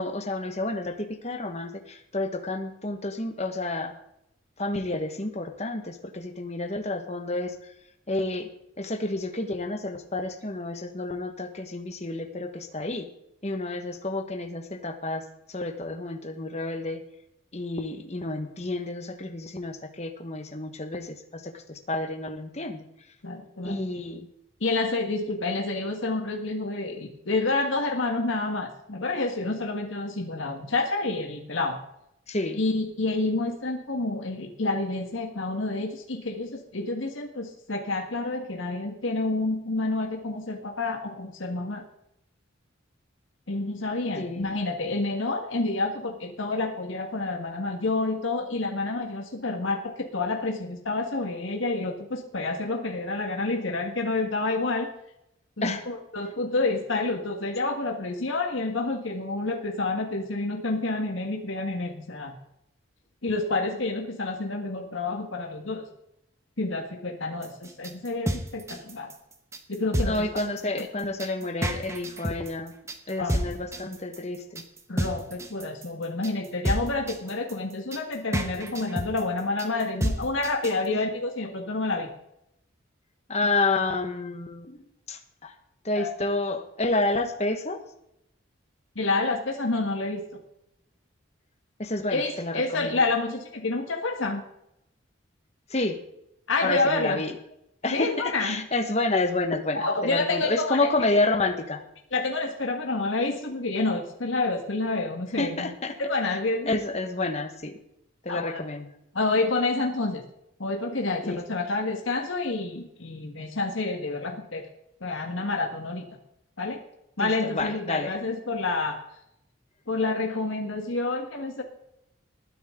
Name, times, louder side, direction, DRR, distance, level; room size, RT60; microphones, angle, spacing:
voice 1, 0.0-3.9 4.6-7.5 8.1-8.5 8.8-13.1 13.4-17.0 17.5-22.8 23.6-24.3 32.3-32.6 44.2-44.5 55.6-55.8 70.1-72.7 73.1-74.6 83.3-85.5 85.8-87.8 91.8-93.0 95.7-96.0 96.6-97.3 97.8-101.8 105.4-105.9 106.7-107.8 108.2-108.9 111.2-111.4 117.2-118.1, left 2 dB, 35° left, 6 dB, 1.5 m, -29 dB
voice 2, 23.2-23.8 24.6-31.8 32.6-41.8 43.5-54.9 55.6-62.3 63.2-65.8 66.6-69.1 69.7-70.3 70.8-70.9 73.2-73.4 74.9-82.1 85.9-86.1 88.9-90.4 92.1-94.4 96.5-97.2 97.9-98.6 99.7-101.2 102.1-105.7 106.0-106.8 108.3-108.6 109.1-110.2 110.6-114.7 115.0-116.1 116.6-116.8 117.2-119.0 119.9-121.6, left 3 dB, 75° left, 3 dB, 1.7 m, -28 dB
sound 1, 67.4-80.9, right 1 dB, 15° right, 1.1 m, -31 dB
20.0 x 9.9 x 3.8 m, 0.79 s
head